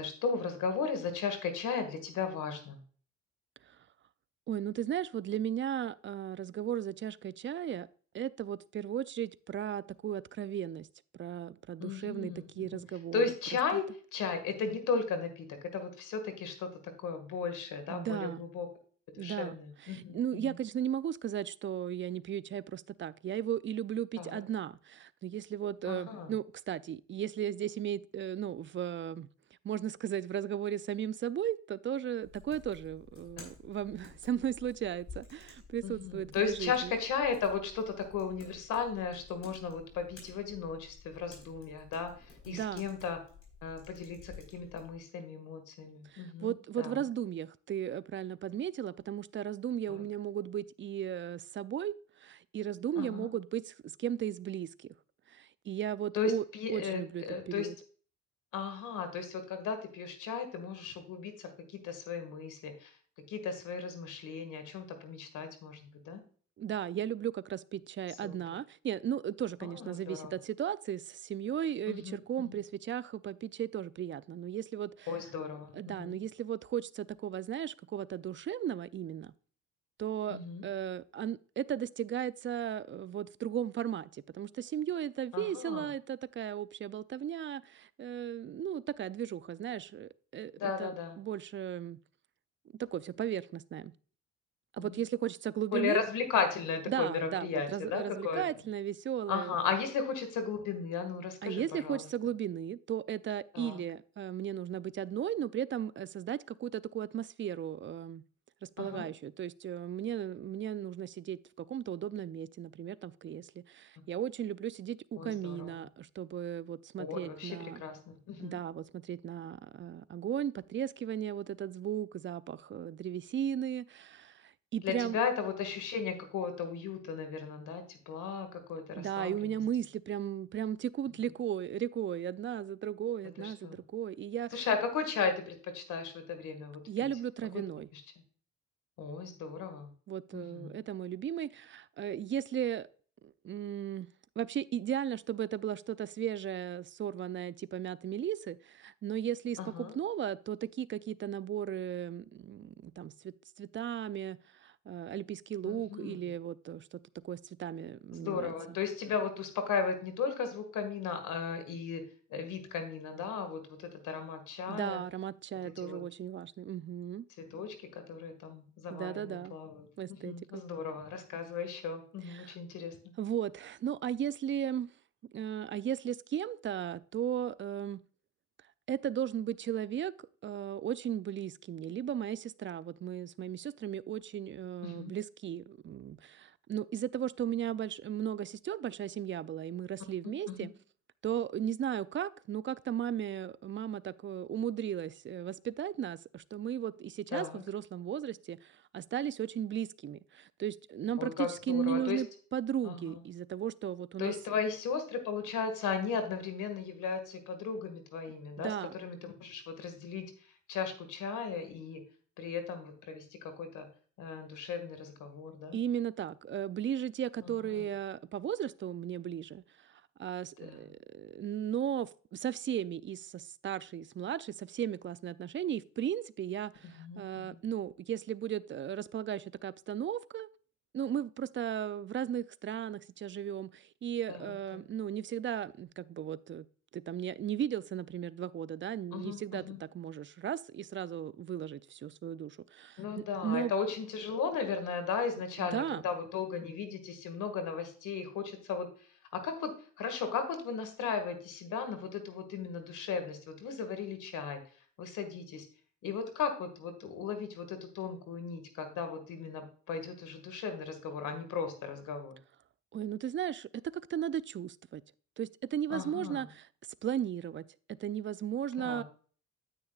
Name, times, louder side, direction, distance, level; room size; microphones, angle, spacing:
voice 1, 0.0-2.8 11.8-12.8 13.1-13.8 14.1-15.5 15.7-18.7 19.1-20.6 24.2-24.4 25.8-26.3 33.4-33.5 35.8-43.2 43.6-47.0 49.9-50.0 53.0-53.3 56.1-57.7 58.5-62.9 63.3-66.2 68.2-68.4 69.6-70.3 71.9-72.5 75.1-76.2 80.3-80.6 85.3-85.9 90.6-91.2 94.8-95.0 95.7-98.4 99.3-102.0 103.5-103.8 108.8-109.1 115.2-115.8 117.0-118.6 124.8-129.6 133.4-133.8 134.5-136.8 137.5-137.6 137.9-138.0 139.0-139.9 140.3-140.8 149.6-150.0 155.6-156.2 158.1-162.0 162.3-165.0 165.8-166.0 167.4-169.9 170.2-173.0 184.8-185.1 190.2-190.7 197.3-197.6 201.2-202.2 202.8-203.2 204.2-210.3 210.7-212.0 212.4-213.9 214.2-215.8 217.4-217.9 220.6-220.9 226.8-227.6 234.3-234.8 239.1-239.8 243.0-248.9 249.3-249.7 250.0-254.6 255.0-255.7 256.0-262.4 265.9-266.5 268.8-269.0, left 6 dB, 85° left, 1.9 m, -36 dB
voice 2, 4.5-7.9 8.1-10.9 11.1-13.2 13.7-13.8 17.9-18.4 19.2-19.6 19.8-29.3 29.6-36.9 42.5-42.8 46.1-54.9 55.3-56.4 56.7-57.7 66.6-75.1 75.7-79.3 80.0-92.0 92.8-93.9 94.8-96.0 96.9-99.5 101.4-108.2 108.6-117.8 118.4-125.2 128.9-134.7 136.9-137.9 140.1-142.9 143.2-144.1 144.4-158.5 164.7-167.3 168.9-169.6 170.0-170.6 172.3-172.6 173.2-174.9 175.3-178.0 178.9-180.1 180.4-190.7 191.2-202.3 202.5-204.3 208.6-208.9 215.7-219.9 220.2-230.5 230.9-236.7 236.9-243.7 245.6-246.0 262.9-265.0 265.4-266.7 267.0-269.0, right 10 dB, 40° right, 0.4 m, -36 dB
sound 1, 32.2-45.0, left 4 dB, 50° left, 4.3 m, -54 dB
9.7 x 8.7 x 2.4 m
cardioid pair, 90°, 30 cm